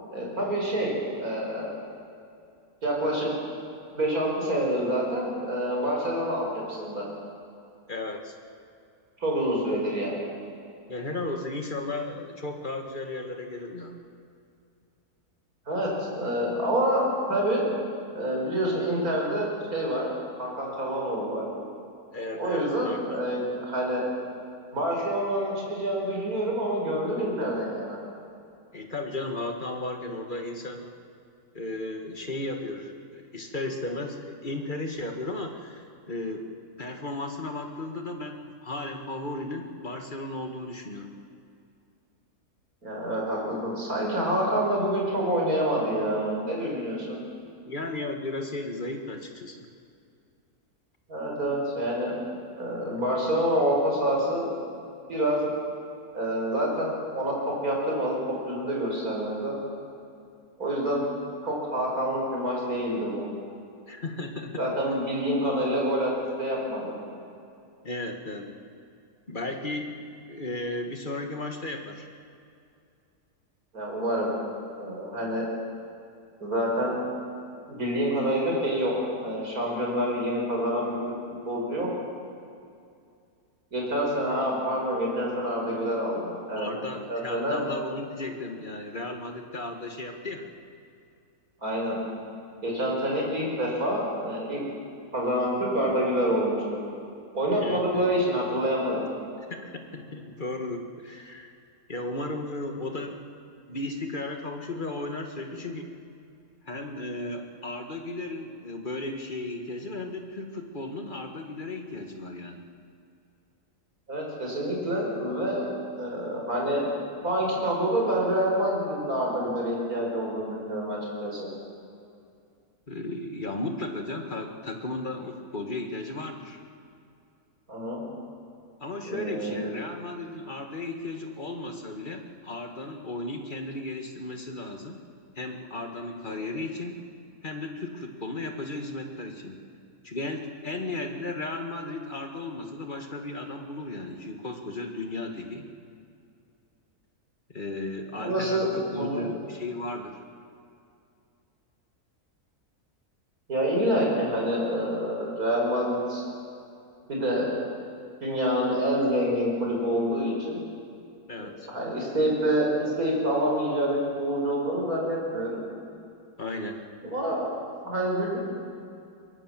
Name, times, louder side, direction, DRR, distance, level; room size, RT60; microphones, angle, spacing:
voice 1, 0.1-0.9 1.2-1.7 2.8-3.3 3.9-7.0 9.2-10.2 15.7-17.7 18.1-20.0 20.4-21.5 22.4-24.1 24.7-28.0 42.8-47.2 51.1-52.2 52.6-54.5 55.1-55.5 56.1-59.6 60.6-61.0 61.4-63.2 64.6-66.1 66.4-66.9 73.7-74.3 74.8-75.4 76.4-77.2 77.7-81.0 81.5-81.9 83.7-86.7 87.1-87.6 91.6-92.0 92.6-94.6 95.1-96.8 97.3-99.0 114.1-115.6 116.0-121.5 127.7-128.0 129.0-129.6 136.3-136.5 148.1-148.7 149.0-149.3 153.5-156.2 157.1-157.5 158.2-160.6 161.4-165.7 167.0-167.6 167.8-168.4, equal, 70° right, -2 dB, 6.0 m, -27 dB
voice 2, 7.9-8.4 10.9-14.0 22.1-23.2 28.7-30.9 31.5-41.1 47.7-49.7 63.9-64.7 67.8-68.6 69.3-72.1 86.6-90.5 97.6-98.2 99.5-101.5 101.9-103.2 103.7-105.9 106.7-112.6 122.9-126.6 128.8-135.0 135.4-137.0 137.4-139.6 140.0-145.7 147.5-150.2 161.3-161.7 166.4-166.9, left 2 dB, 30° left, 4 dB, 2.0 m, -35 dB
23.0 x 22.5 x 7.6 m, 2.4 s
omnidirectional pair, 1.6 m